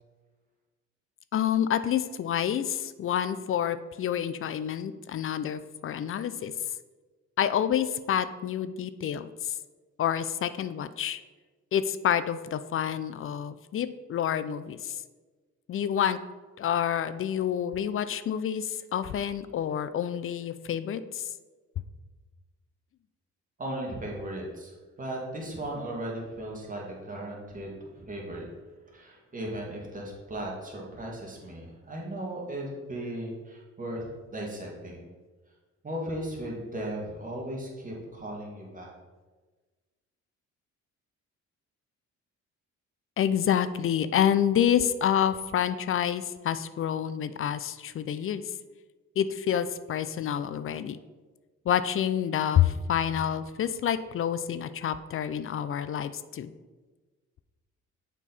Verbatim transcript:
Um, at least twice, one for pure enjoyment, another for analysis. I always spot new details or a second watch. It's part of the fun of deep lore movies. Do you want or do you rewatch movies often or only your favorites? Only favorites, but this one already feels like a guaranteed favorite. Even if the plot surprises me, I know it'll be worth dissecting. Movies with depth always keep calling you back. Exactly. And this uh, franchise has grown with us through the years. It feels personal already. Watching the final feels like closing a chapter in our lives too.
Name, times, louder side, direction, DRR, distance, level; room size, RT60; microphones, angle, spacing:
voice 1, 1.3-6.5 7.4-9.5 10.0-11.2 11.7-15.0 15.7-16.2 16.6-21.3 43.2-48.4 49.2-51.0 51.7-56.5, left 9 dB, 45° left, 13 dB, 0.4 m, -28 dB
voice 2, 23.6-28.4 28.9-35.1 35.8-38.9, right 1 dB, 25° right, -2 dB, 2.0 m, -37 dB
7.1 x 4.5 x 4.1 m, 1.3 s
cardioid pair, 90°, 30 cm